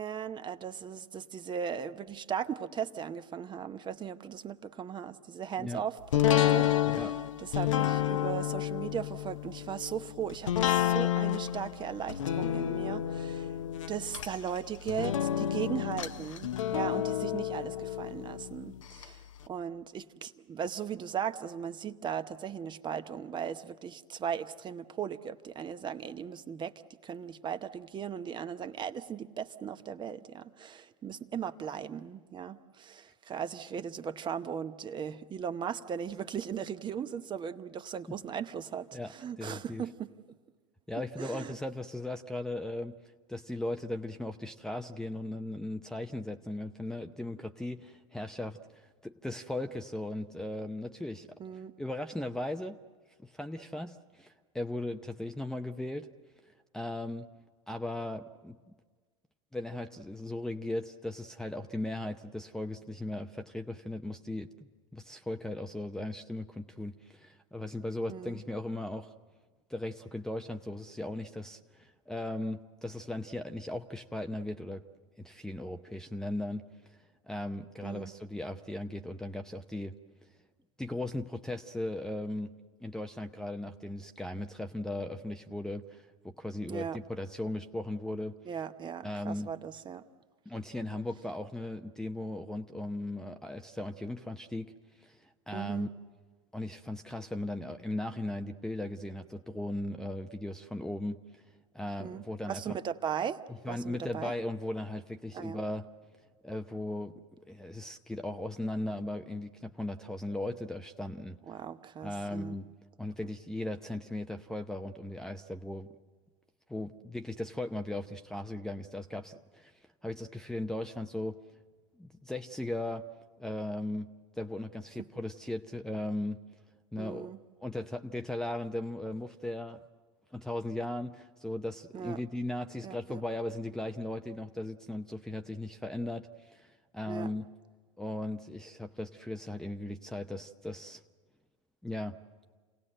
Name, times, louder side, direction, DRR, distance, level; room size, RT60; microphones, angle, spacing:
voice 1, 0.0-7.1 7.4-13.5 13.9-26.7 27.0-40.1 41.2-41.6 51.4-51.7 68.1-68.4 77.8-78.1 86.7-87.0 88.5-90.0 95.5-95.9 102.0-103.4 103.7-104.3 105.3-105.6 111.5-112.6 113.2-113.3 125.0-125.1 127.0-127.4 131.9-132.2 132.8-133.2 137.1-137.3, right 8 dB, 30° right, 11 dB, 0.9 m, -38 dB
sound 1, 6.1-19.1 19.4-19.5, left 11 dB, 80° left, 0.8 m, -30 dB
voice 2, 6.9-7.2 38.9-39.1 39.4-39.8 40.9-43.0 43.3-51.3 51.5-52.8 53.2-56.1 56.7-57.3 57.7-58.6 59.5-64.5 64.9-69.1 69.7-74.8 75.2-77.0 77.2-80.0 80.2-80.3 80.8-82.5 82.8-88.4 89.0-89.5 90.5-94.7 95.0-95.9 96.5-101.4 101.7-102.7 103.5-105.9 106.4-111.4 112.0-112.7 113.0-115.9 116.7-119.7 120.0-121.4 122.0-123.1 123.4-124.1 124.4-126.4 126.9-127.3 127.6-129.8 130.3-137.5 138.0-141.0 141.8-142.2, left 1 dB, 5° left, 3 dB, 0.7 m, -37 dB
28.5 x 17.5 x 7.7 m, 1.5 s
hypercardioid pair, 95°, 16 cm